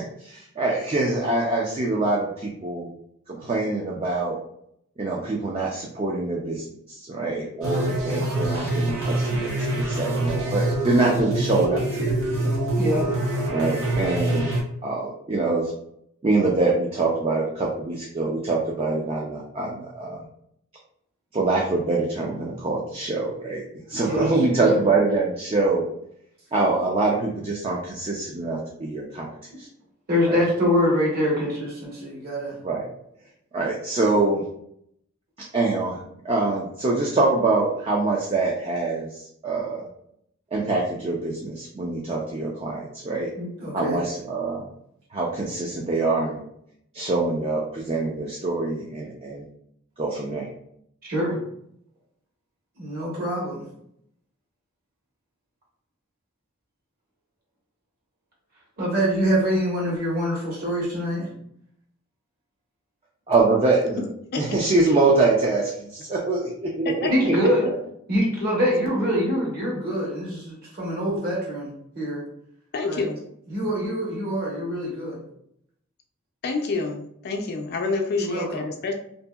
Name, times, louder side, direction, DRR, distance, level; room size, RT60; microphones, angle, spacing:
voice 1, 0.2-2.9 3.3-4.4 5.0-12.1 13.5-14.5 14.8-15.7 16.2-20.2 21.3-25.8 26.5-29.3 29.6-29.7 30.3-30.4 32.6-32.8 33.5-34.4 35.5-39.9 40.5-43.3 43.7-44.6 45.1-46.4 46.9-49.5 50.0-50.5 63.3-64.1 64.4-67.8, right 3 dB, 30° right, -2 dB, 0.4 m, -24 dB
sound 1, 7.6-14.6, right 1 dB, 85° right, 0.9 m, -25 dB
voice 2, 12.8-13.1 24.0-24.8 30.1-32.6 43.4-44.0 51.0-51.4 52.8-53.6 58.8-61.3 67.1-67.6 68.1-72.2 72.8-73.0 73.5-75.2 78.2-78.6, equal, 50° right, -3 dB, 1.1 m, -25 dB
voice 3, 72.7-73.2 76.4-78.9, left 3 dB, 50° left, 3 dB, 0.4 m, -27 dB
2.7 x 2.7 x 2.3 m, 0.71 s
head